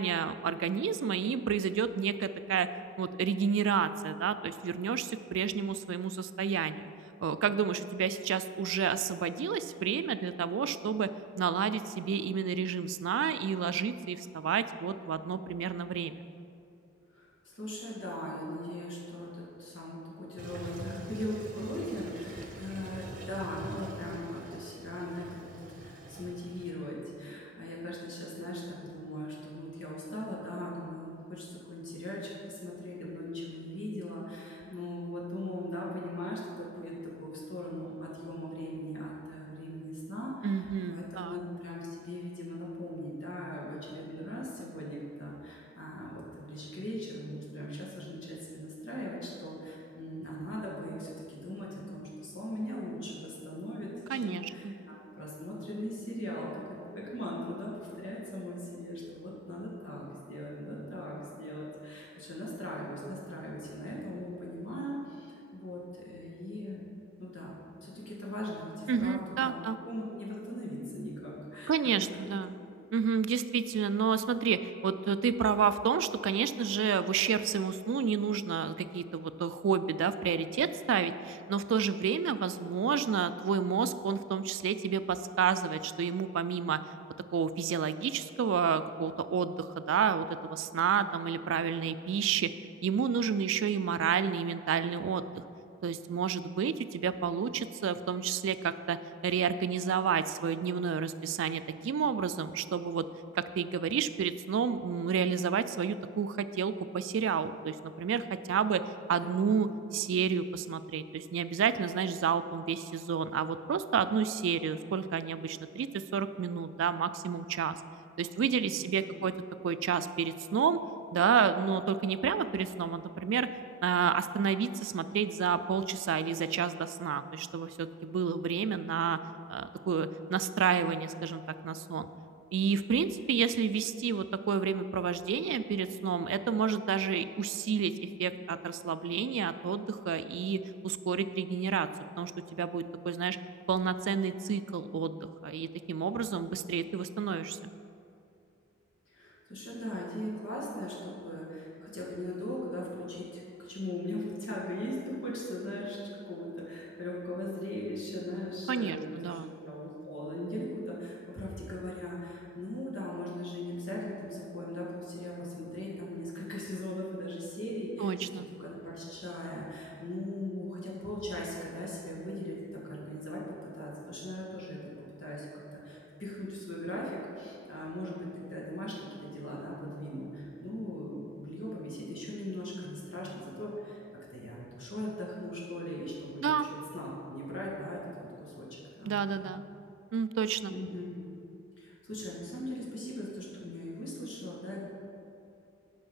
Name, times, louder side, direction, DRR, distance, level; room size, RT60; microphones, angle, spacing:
voice 1, 0.0-2.7 3.0-6.9 7.2-11.1 11.4-16.2 40.4-41.4 54.1-54.7 68.9-69.8 71.7-72.5 72.9-86.8 87.3-92.5 92.8-95.2 95.8-99.0 99.2-103.1 103.3-108.8 109.1-115.9 116.1-117.8 118.2-119.3 119.6-120.8 121.1-123.5 123.8-129.2 129.5-132.1 132.5-141.9 142.2-143.4 143.7-147.6 158.7-159.5 168.0-168.5 186.4-186.7 189.0-189.6 190.1-190.7, right 7 dB, 75° right, 13 dB, 0.3 m, -30 dB
voice 2, 17.1-25.5 25.8-66.9 67.2-67.5 67.8-71.7 72.0-72.1 109.2-109.7 118.4-119.1 149.1-156.0 156.3-174.8 175.2-184.0 184.3-186.7 186.9-188.0 188.4-188.7 189.0-189.2 190.7-191.3 191.8-194.9, left 1 dB, 75° left, -4 dB, 2.0 m, -39 dB
Toilet flush, 20.4-26.7, right 1 dB, 45° right, 0.8 m, -44 dB
8.8 x 5.3 x 5.4 m, 2.6 s
head